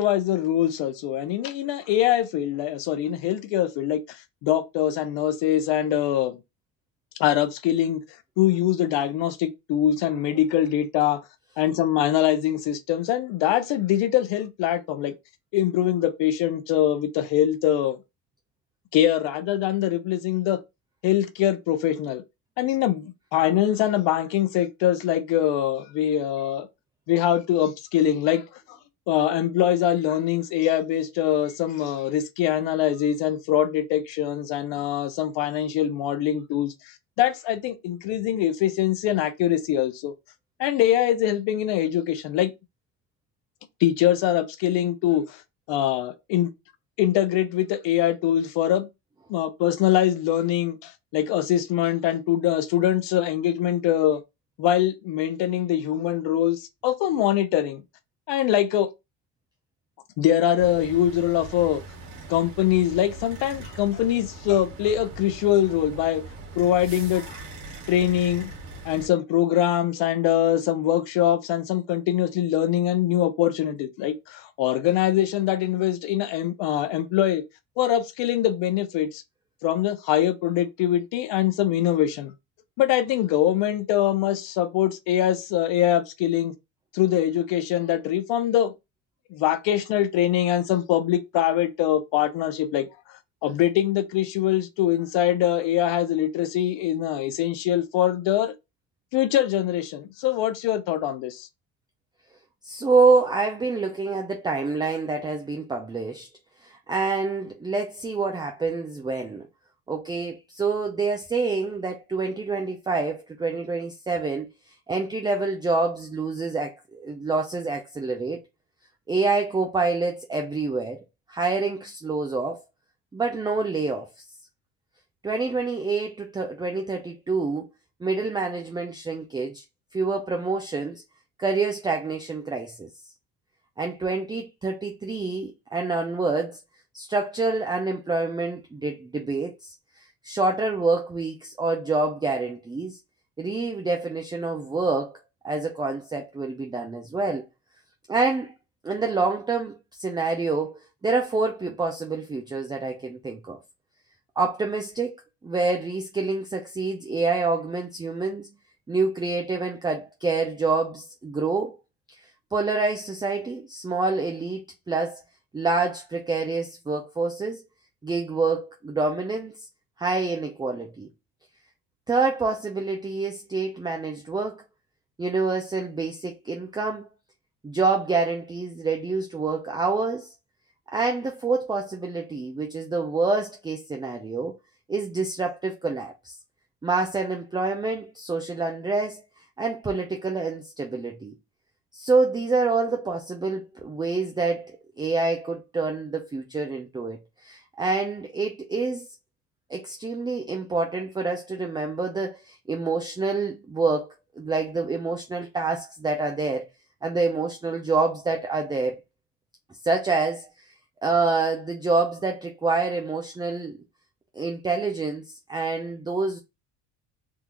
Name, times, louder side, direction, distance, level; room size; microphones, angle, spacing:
voice 1, 0.0-4.2 4.4-6.4 7.2-8.0 8.4-11.2 11.6-15.1 15.5-18.0 18.9-20.6 21.0-22.2 22.6-26.7 27.1-28.4 29.1-36.7 37.2-40.1 40.6-42.5 43.8-45.4 45.7-46.5 47.0-48.9 49.3-54.2 54.6-57.8 58.3-58.9 60.2-61.8 62.3-66.2 66.6-67.4 67.9-68.5 68.8-77.4 77.8-79.2 79.6-82.3 82.8-86.5 86.9-88.7 89.3-92.9 93.4-98.5 99.1-101.5, left 12 dB, 65° left, 0.8 m, -23 dB
sound 1, 60.6-69.1, right 2 dB, 90° right, 1.7 m, -41 dB
voice 2, 102.6-106.3 106.6-109.5 109.9-114.5 114.9-118.4 119.1-121.0 121.3-122.6 123.1-124.1 125.2-127.7 128.0-129.6 129.9-131.0 131.4-132.9 133.8-136.6 136.9-139.7 140.2-143.0 143.4-145.2 145.4-147.4 148.1-148.5 148.8-153.6 154.4-155.2 155.4-158.5 158.9-161.8 162.5-165.2 165.5-167.6 168.0-169.7 170.0-171.1 172.1-174.6 175.2-177.1 177.6-180.3 180.9-184.6 184.9-186.4 186.8-189.2 189.6-191.3 191.9-194.7 195.0-199.1 199.7-206.7 207.0-209.0 209.8-210.5 211.0-213.8 214.4-216.4, right 3 dB, 10° right, 0.4 m, -27 dB
3.7 x 2.4 x 2.9 m
cardioid pair, 130°, 47 cm